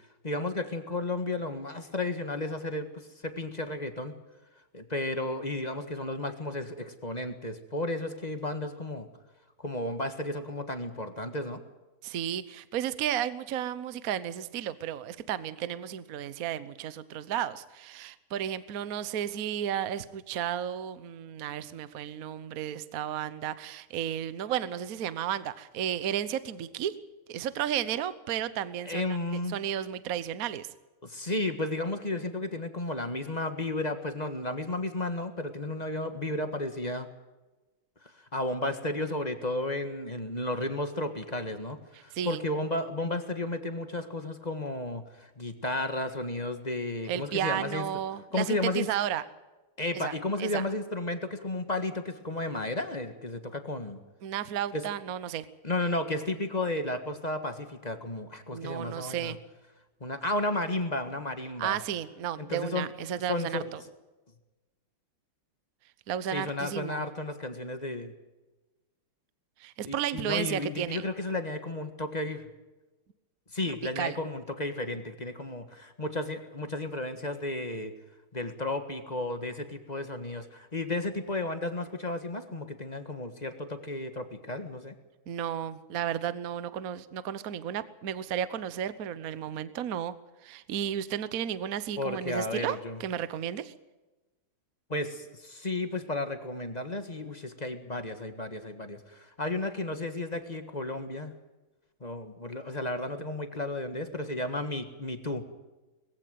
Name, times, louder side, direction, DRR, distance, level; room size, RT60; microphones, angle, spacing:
voice 1, 0.2-4.1 4.7-9.1 9.6-11.6 28.8-29.6 31.0-37.1 38.3-47.9 48.3-48.9 49.8-54.0 54.7-54.8 55.6-59.3 60.0-61.8 62.4-62.9 63.3-63.7 66.3-68.1 69.9-72.4 73.5-77.9 78.3-84.9 92.0-93.0 94.9-101.3 102.0-105.4, left 2 dB, 20° left, 8 dB, 1.4 m, -33 dB
voice 2, 12.0-26.9 27.3-30.7 42.1-42.4 47.1-49.2 49.9-50.1 50.4-50.6 54.2-55.4 58.5-59.4 61.6-63.8 66.1-67.0 69.6-71.1 73.7-74.2 85.3-90.2 90.4-93.7, right 10 dB, 55° right, 15 dB, 1.1 m, -33 dB
20.5 x 15.5 x 9.3 m, 1.1 s
omnidirectional pair, 2.4 m